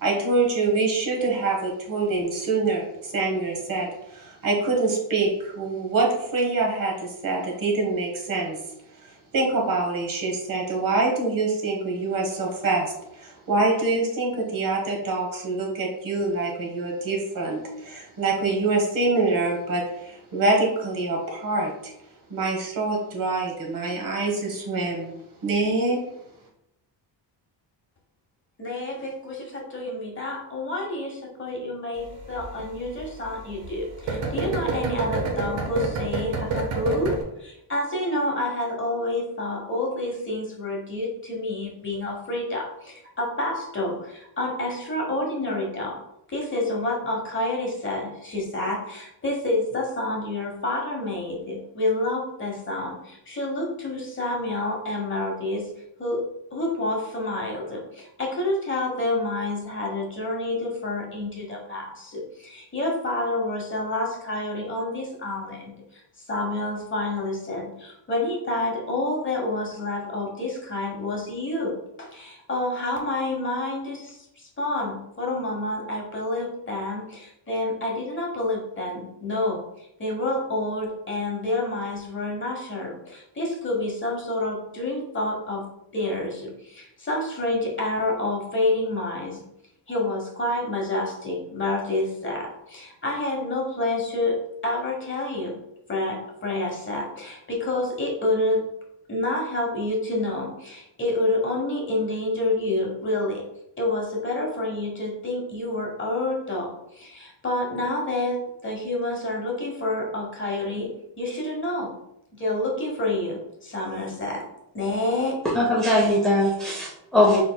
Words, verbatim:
I told you we should have told him sooner, Samuel said. I couldn't speak. What Freya had said didn't make sense. Think about it, she said. Why do you think you are so fast? Why do you think the other dogs look at you like you're different, like you are similar but radically apart? My throat dried, my eyes swam. 네. 네, 백구십사 쪽입니다. Why do you circle you make the unusual sound you do? Do you know any other dog who say cockapoo? As you know, I had always thought all these things were due to me being a free dog, a fast dog, an extraordinary dog. This is what a coyote said, she said. This is the sound your father made. We love that sound. She looked to Samuel and Meredith, who who both smiled. I could tell their minds had journeyed far into the past. Your father was the last coyote on this island, Samuel finally said. When he died, all that was left of this kind was you. Oh, how my mind spun. For a moment I believed them, then I did not believe them. No, they were old and their minds were not sharp. This could be some sort of dream thought of theirs, some strange error of fading minds. He was quite majestic, Meredith said. I had no plans to ever tell you, Freya said, because it would not help you to know. It would only endanger you, really. It was better for you to think you were our dog. But now that the humans are looking for a coyote, you should know. They're looking for you, Samuel said. 네. 아, 감사합니다. 어,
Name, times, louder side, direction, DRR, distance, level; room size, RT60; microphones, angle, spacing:
voice 1, 0.0-8.6 9.0-21.9 22.3-25.1 25.4-26.0, right 3 dB, 50° right, 0 dB, 1.2 m, -25 dB
voice 2, 28.6-46.0 46.3-55.7 56.0-56.2 56.5-85.7 85.9-89.4 89.9-95.6 95.9-98.7 99.1-103.4 103.8-111.9 112.3-114.4 114.7-115.4, left 2 dB, 25° left, -1 dB, 1.0 m, -28 dB
sound 1, 32.0-37.2, right 4 dB, 85° right, 1.0 m, -28 dB
voice 3, 115.5-117.4, left 1 dB, ahead, -5 dB, 0.7 m, -20 dB
4.3 x 4.0 x 2.2 m, 0.81 s
cardioid pair, 145°, 44 cm